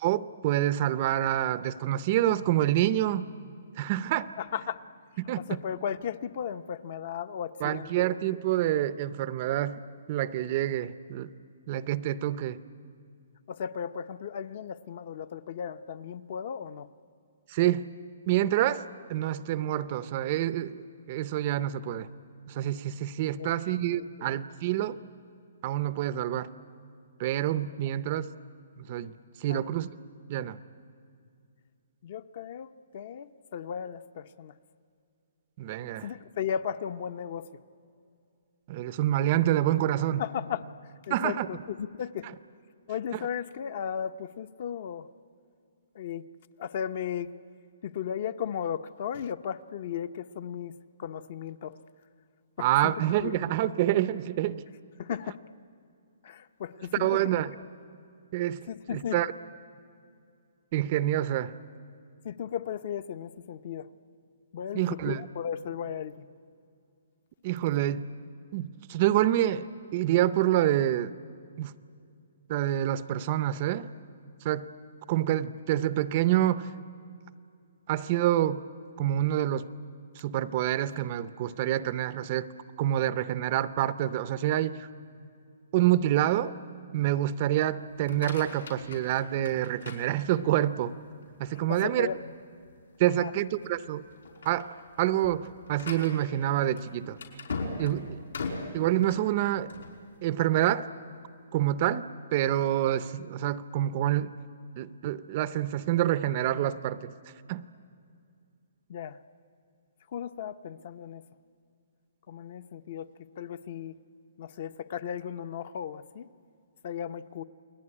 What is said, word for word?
O puedes salvar a desconocidos como el niño. O sea, por cualquier tipo de enfermedad o accidente. Cualquier tipo de enfermedad, la que llegue, la que te toque. O sea, pero por ejemplo, alguien lastimado lo atropellaron, ¿también puedo o no? Sí, mientras no esté muerto, o sea, e- e- eso ya no se puede. O sea, si, si, si, si está así Ok. al filo, aún no puedes salvar. Pero mientras, o sea, si lo Ah, cruza, ya no. yo creo que salvar a las personas. Venga, Siento que sería parte de un buen negocio. eres un maleante de buen corazón. Exacto. Siento que, oye, ¿sabes qué? Ah, pues esto, eh, o sea, me titularía como doctor y aparte diré que son mis conocimientos. Porque Ah, siento que, venga, ok, ok. porque Está siento que, buena. Es, sí, sí, está sí. ingeniosa. Sí, ¿tú qué prefieres en ese sentido? ¿Ver el Híjole, futuro o poder salvar a alguien? híjole. Yo igual me iría por la de la de las personas, ¿eh? O sea, como que desde pequeño ha sido como uno de los superpoderes que me gustaría tener, o sea, c- como de regenerar partes de, o sea, si hay un mutilado, me gustaría tener la capacidad de regenerar su cuerpo. Así O como de, "Ah, sea, mira, poder... te Ah, saqué tu brazo. Ah, algo así lo imaginaba de chiquito. I- Igual y no es una enfermedad como tal, pero es, o sea, como con l- l- la sensación de regenerar las partes. ya. Justo estaba pensando en eso. Como en ese sentido, que tal vez si, no sé, sacarle algo en un ojo o así, estaría muy cool.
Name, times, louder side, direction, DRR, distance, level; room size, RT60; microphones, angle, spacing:
voice 1, 0.0-3.3 3.8-4.3 5.2-5.4 7.6-9.8 10.1-11.3 11.7-12.6 17.5-17.9 18.3-18.8 19.1-20.8 21.1-22.1 22.5-25.0 25.6-26.5 27.2-28.3 28.9-29.1 29.4-29.9 30.3-30.6 35.6-36.1 38.7-40.2 41.1-41.5 52.6-54.6 57.0-57.5 58.3-59.3 60.7-61.5 64.7-65.2 67.4-68.1 68.5-69.7 69.9-71.1 71.6-71.7 72.5-73.9 74.4-74.7 75.1-76.7 77.9-78.6 79.0-79.6 80.2-82.5 82.8-84.9 85.7-86.5 86.9-90.9 91.4-92.1 93.0-94.0 94.4-94.7 95.0-97.2 97.8-98.2 98.7-99.7 100.2-100.9 101.5-104.3 104.8-107.1 107.5-107.6, right 13 dB, 25° right, 15 dB, 0.6 m, -27 dB
voice 2, 4.4-4.8 5.4-7.9 13.5-16.9 23.4-23.5 23.9-24.4 29.5-29.6 32.0-32.7 32.9-34.5 36.0-37.5 40.2-42.4 42.9-45.1 45.9-46.2 46.6-47.3 47.8-50.7 51.0-51.7 52.6-52.9 53.2-53.3 55.0-55.4 56.2-57.2 58.7-59.2 62.2-63.9 64.5-66.3 91.5-92.2 93.2-93.3 108.9-109.2 110.1-111.2 112.3-113.1 113.4-113.9 114.4-116.3 116.8-117.4, left 8 dB, 35° left, 13 dB, 0.7 m, -35 dB
sound 1, 87.9-90.7 91.2-91.7 92.1-92.2 92.7-92.8 93.5-93.8 94.1-100.0, left 3 dB, 90° left, 5.2 m, -40 dB
29.0 x 21.0 x 9.8 m, 2.4 s
hypercardioid pair, 175°, 0 cm